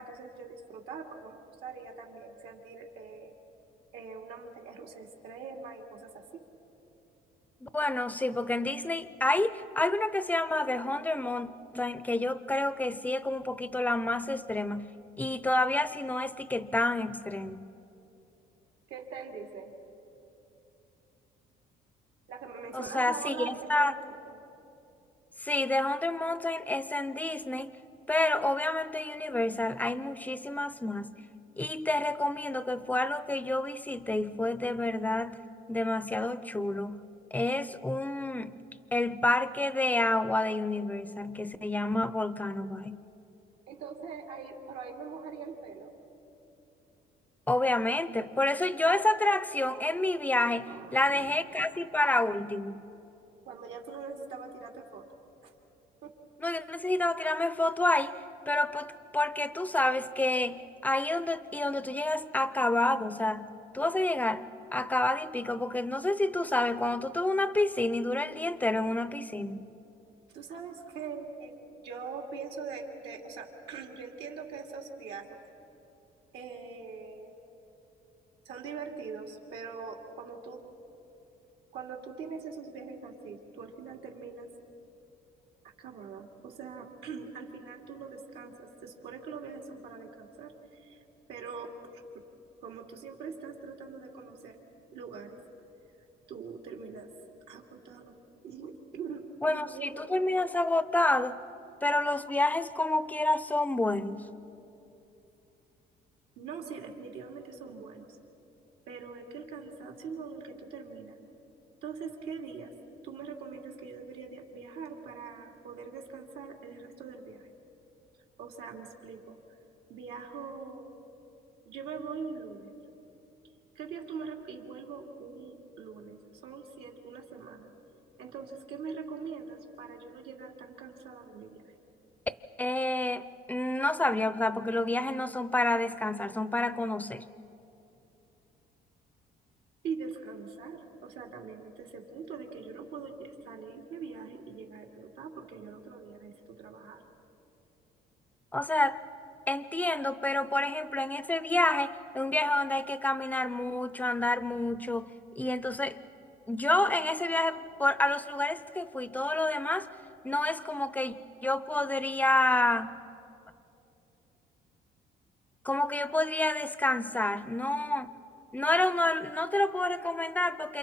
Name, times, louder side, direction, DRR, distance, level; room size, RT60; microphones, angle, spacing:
voice 1, 0.0-3.3 3.9-6.0 6.3-6.4 18.9-19.7 22.3-24.0 24.2-24.4 43.7-45.9 50.7-51.6 53.5-55.1 55.4-55.5 56.0-56.1 70.3-71.6 71.8-75.4 76.3-77.4 78.4-80.6 81.7-84.5 85.8-90.5 90.8-91.0 91.3-91.7 92.6-94.6 94.9-95.4 96.3-97.1 97.5-98.1 98.4-100.2 106.4-108.2 108.9-111.2 111.8-112.7 113.0-117.5 118.4-119.4 119.9-120.9 121.7-122.7 123.7-127.7 128.2-131.6 139.8-147.0, right 5 dB, 75° right, 1 dB, 2.8 m, -42 dB
voice 2, 7.6-14.9 15.2-17.6 22.7-23.9 25.4-27.8 28.1-31.2 31.6-35.3 35.7-37.0 37.3-38.6 38.9-43.0 47.5-52.8 56.4-58.2 58.5-64.4 64.7-69.7 99.4-101.4 101.8-104.3 132.6-137.3 148.5-149.0 149.5-155.1 155.4-156.0 156.5-159.9 160.2-161.2 161.4-162.9 165.6-168.1 168.5-170.8, left 2 dB, 10° left, 14 dB, 0.7 m, -29 dB
29.0 x 27.5 x 4.5 m, 2.9 s
cardioid pair, 110°, 17 cm